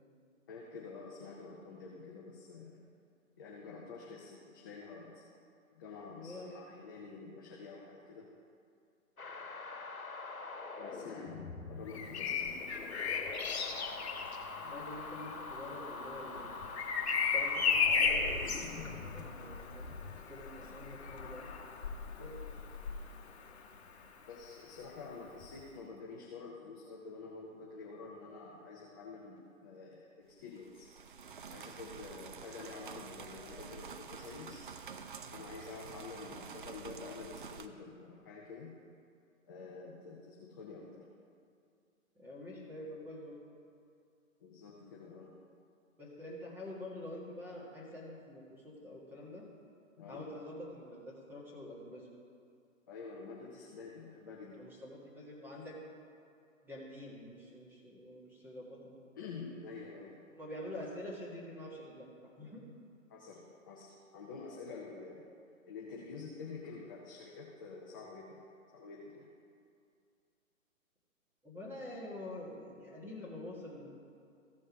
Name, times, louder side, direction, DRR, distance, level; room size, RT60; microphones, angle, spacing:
voice 1, 0.5-2.8 3.4-5.2 5.7-8.3 10.8-12.6 24.3-30.9 31.5-34.7 35.3-38.8 39.5-41.1 44.4-45.3 50.0-50.3 52.9-54.7 59.2-60.2 63.1-65.3 65.6-68.4 68.7-69.3, left 4 dB, 15° left, -4 dB, 0.5 m, -48 dB
voice 2, 6.1-6.6 14.6-16.5 17.2-19.9 20.3-21.4 22.2-22.3 42.1-43.4 46.0-49.5 50.1-52.1 54.5-55.8 56.6-59.0 60.3-62.6 71.4-74.0, left 1 dB, 5° right, -6 dB, 1.8 m, -47 dB
sound 1, 9.2-20.2, left 3 dB, 85° left, 1.1 m, -45 dB
Bird vocalization bird call bird song, 11.9-23.7 25.4-25.6, left 5 dB, 50° left, 1.3 m, -35 dB
sound 2, 30.4-37.7, right 6 dB, 40° right, 0.5 m, -48 dB
15.0 x 5.4 x 4.7 m, 2.4 s
figure-of-eight pair, 135°, 41 cm